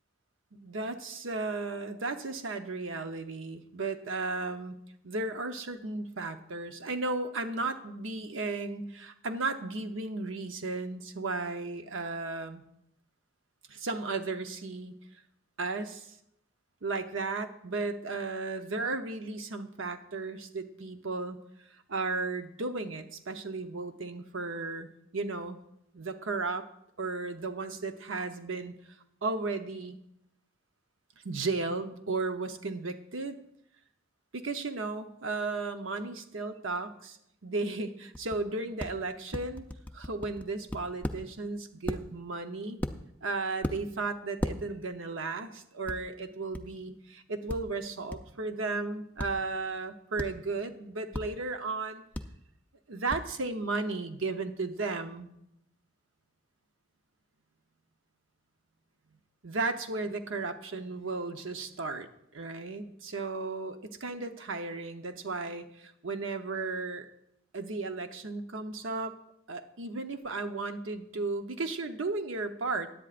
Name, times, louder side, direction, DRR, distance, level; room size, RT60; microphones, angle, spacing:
voice 1, 0.5-4.7 5.0-12.6 13.7-14.9 15.6-16.1 16.8-21.4 21.9-25.6 25.9-26.6 27.0-28.7 29.2-30.0 31.2-33.4 34.3-37.2 37.4-39.7 39.9-42.8 43.2-52.0 52.9-55.3 59.4-62.1 62.3-67.1 67.5-69.2 69.5-72.9, right 3 dB, 90° right, 7 dB, 0.9 m, -35 dB
sound 1, 38.1-38.4 38.8-38.9 39.3-41.2 41.8-42.0 42.8-43.2 43.6-43.8 44.4-44.5 45.9-46.0 46.5-46.6 47.5-47.6 48.1-48.2 49.2-49.3 50.2-50.3 51.1-51.2 52.1-52.2 53.1-53.2, left 1 dB, 10° left, 0.4 m, -34 dB
16.5 x 10.5 x 2.5 m, 0.78 s
head